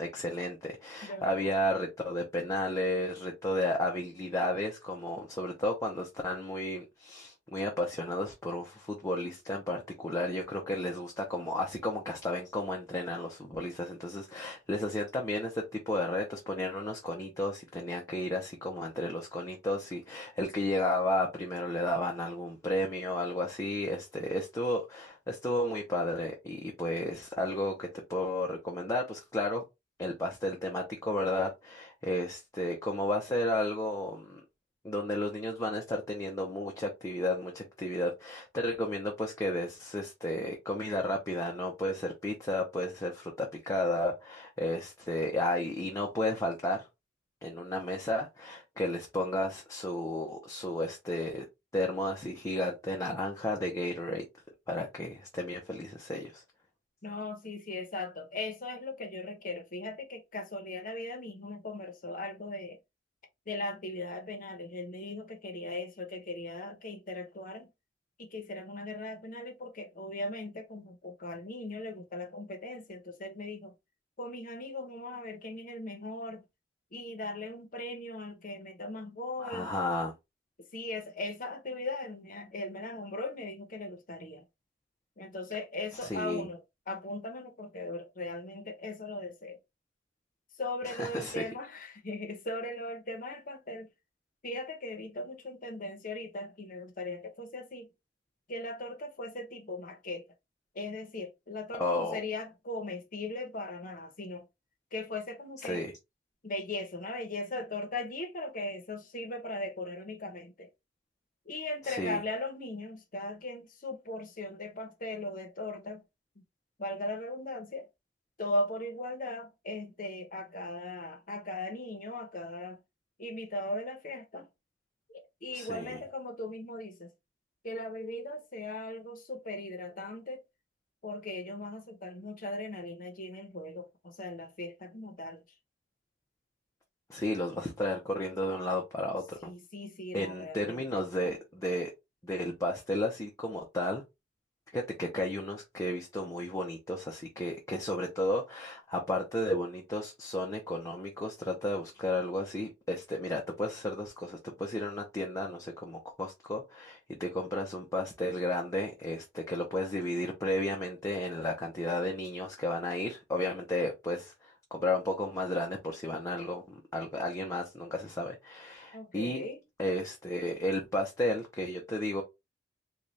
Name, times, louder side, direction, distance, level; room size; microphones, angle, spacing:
voice 1, 0.0-29.6 30.0-34.4 34.8-46.8 47.4-51.4 51.7-54.2 54.7-56.4 79.4-80.1 86.0-86.5 90.9-91.5 101.8-102.2 105.7-105.9 111.8-112.2 125.5-125.9 137.1-139.5 140.1-141.9 142.2-144.0 144.7-169.5 169.8-172.2, left 1 dB, 15° left, 0.6 m, -33 dB
voice 2, 1.0-1.6 57.0-62.8 63.5-67.7 68.2-73.7 74.2-76.4 76.9-79.7 80.7-84.4 85.2-89.6 90.6-93.9 94.4-97.9 98.5-100.2 100.7-104.5 104.9-105.8 106.4-110.7 111.5-116.0 116.8-117.9 118.4-122.8 123.2-124.5 125.1-127.1 127.6-130.4 131.0-135.4 139.4-141.0 168.9-169.6, left 2 dB, 50° left, 0.9 m, -38 dB
4.0 x 2.3 x 3.1 m
head